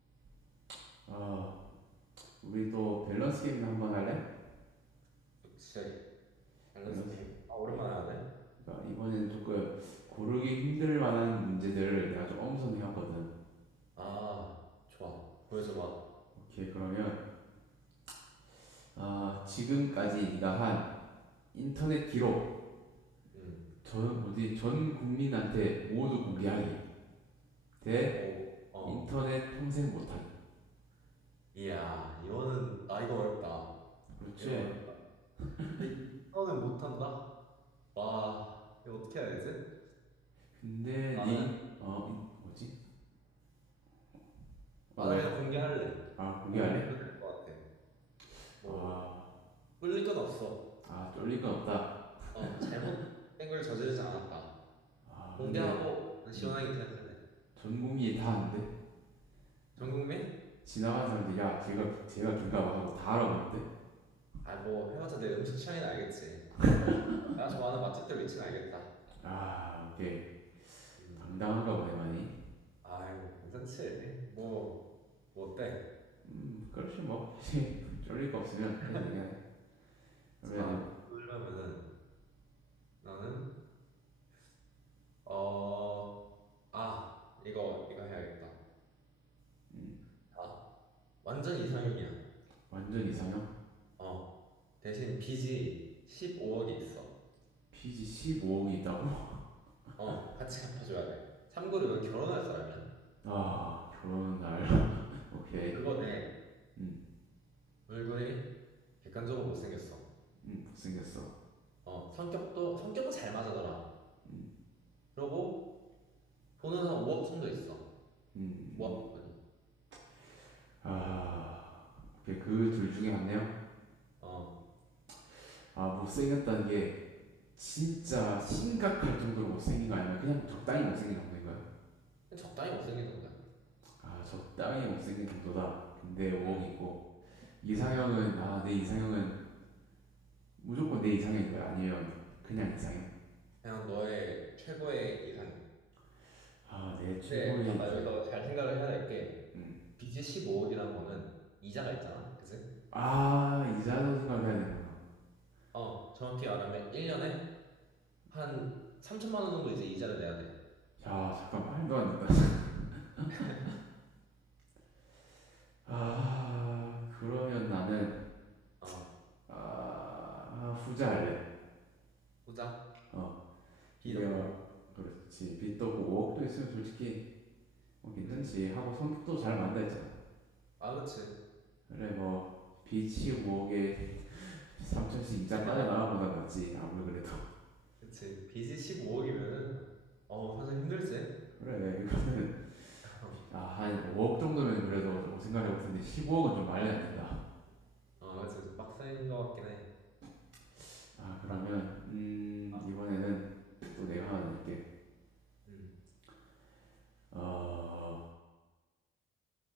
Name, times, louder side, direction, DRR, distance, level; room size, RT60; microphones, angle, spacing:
voice 1, 1.1-1.5 2.4-4.2 6.9-7.1 8.7-13.3 16.5-17.2 18.5-20.9 21.5-22.4 23.8-26.7 27.8-28.1 28.8-30.3 34.2-34.7 35.4-35.9 40.6-41.5 41.8-42.7 45.0-45.2 46.2-46.8 48.2-49.3 50.9-51.9 52.2-52.9 55.1-55.8 56.4-56.6 57.6-58.7 60.7-63.6 66.5-67.6 69.2-70.2 70.6-72.3 76.2-79.3 80.4-80.8 89.7-89.9 92.7-93.5 97.7-99.4 99.8-100.2 103.2-105.7 106.8-107.0 110.4-111.3 114.3-114.5 118.3-119.0 120.1-121.9 122.2-123.5 125.2-126.9 127.6-131.6 134.0-135.8 136.0-136.9 137.2-139.4 140.6-142.1 142.4-143.1 146.2-148.1 149.5-149.7 152.9-155.0 161.0-163.8 165.1-168.2 169.5-171.4 173.1-173.3 173.7-174.5 174.9-177.2 178.0-180.1 181.9-182.4 182.9-187.4 191.6-197.4 200.2-200.3 200.7-203.4 203.8-204.8 207.3-208.3, right 2 dB, 70° right, -3 dB, 1.3 m, -36 dB
voice 2, 5.6-6.0 6.7-8.3 14.0-14.5 14.9-15.2 15.5-16.0 23.3-23.6 28.2-28.3 28.7-29.0 31.5-33.7 34.4-34.7 35.5-37.2 38.0-39.6 41.1-41.5 45.0-45.9 46.5-46.8 47.2-47.6 48.6-48.9 49.8-50.6 52.3-53.0 53.4-54.5 55.4-56.0 56.2-57.1 59.8-60.3 64.4-66.4 67.4-68.9 71.0-71.3 72.8-74.7 75.3-75.8 78.8-79.0 80.5-80.8 81.1-81.9 83.0-83.5 85.3-86.1 86.7-87.1 87.4-88.5 90.3-90.6 91.2-92.1 94.0-94.2 94.8-95.7 96.1-97.1 100.0-101.2 101.5-102.9 105.7-106.3 107.9-108.5 109.0-110.0 111.9-113.8 115.2-115.5 116.6-117.8 118.7-119.4 124.2-124.5 132.3-133.4 136.4-136.6 137.7-137.9 143.6-145.6 147.3-149.3 150.0-151.3 151.6-152.7 155.7-157.4 158.3-158.7 159.0-160.5 163.3-163.6 168.8-169.1 172.5-172.8 174.0-174.5 178.2-178.5 180.8-181.3 185.5-185.9 188.1-189.8 190.3-191.3 193.0-193.4 198.2-199.8 201.5-201.6 202.7-202.8 205.7-205.9, right 3 dB, 50° right, 1 dB, 2.3 m, -39 dB
9.9 x 9.7 x 2.5 m, 1.2 s
cardioid pair, 90°, 20 cm